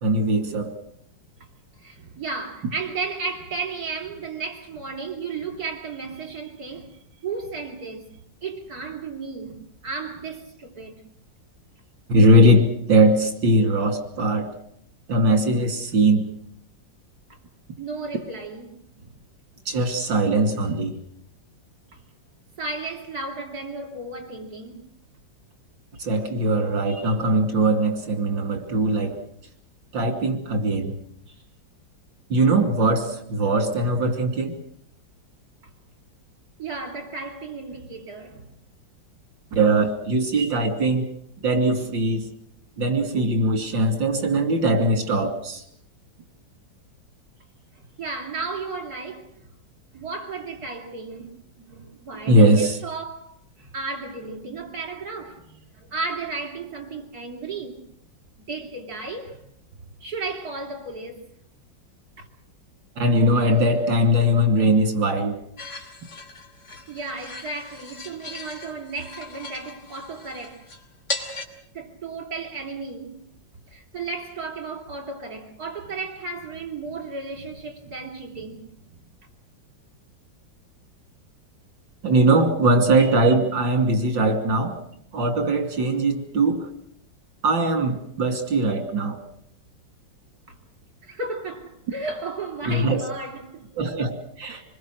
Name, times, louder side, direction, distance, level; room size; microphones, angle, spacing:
voice 1, 0.0-0.8 12.1-14.5 15.1-16.3 19.7-21.0 26.0-29.2 29.9-31.0 32.3-34.5 39.5-41.1 41.4-42.2 42.8-45.6 52.3-52.8 63.0-65.4 82.0-84.8 85.1-86.7 87.4-89.2 92.7-93.0 93.8-94.1 94.4-94.6, right 1 dB, 85° right, 3.4 m, -20 dB
voice 2, 1.8-11.0 17.8-19.1 19.7-19.8 21.9-22.0 22.6-24.9 36.6-38.4 47.7-49.5 49.9-53.3 53.6-57.9 58.4-59.5 60.0-61.2 62.2-62.3 66.7-70.7 71.7-73.3 73.7-79.0 90.5-90.6 91.0-93.7, right 4 dB, 55° right, 3.5 m, -34 dB
sound 1, 65.6-71.5, left 3 dB, 40° left, 3.0 m, -37 dB
26.5 x 21.0 x 6.4 m
omnidirectional pair, 2.0 m